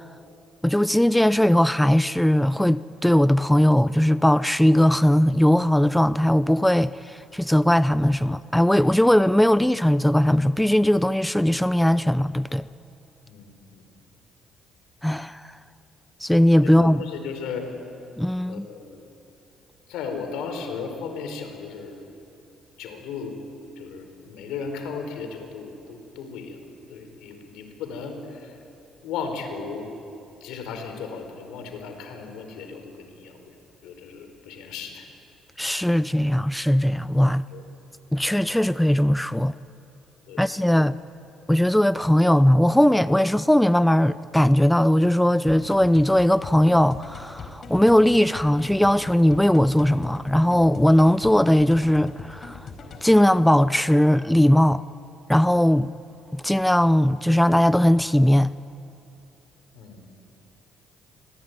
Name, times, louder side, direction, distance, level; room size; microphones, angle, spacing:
voice 1, 0.6-12.6 15.0-15.6 16.2-17.0 18.2-18.7 35.6-37.5 38.1-39.5 40.4-41.0 41.5-52.7 53.0-54.8 55.3-55.9 56.3-58.5, left 1 dB, 5° left, 0.6 m, -19 dB
voice 2, 13.2-13.8 16.8-17.7 18.4-19.1 19.9-22.0 22.8-23.4 23.8-26.6 26.9-28.6 29.0-29.9 30.4-33.5 33.8-35.0 37.5-37.6 40.3-40.8 59.7-60.1, left 5 dB, 80° left, 4.7 m, -36 dB
sound 1, 45.5-53.1, left 4 dB, 55° left, 4.7 m, -41 dB
27.5 x 22.0 x 9.6 m
supercardioid pair, 70°, 0 cm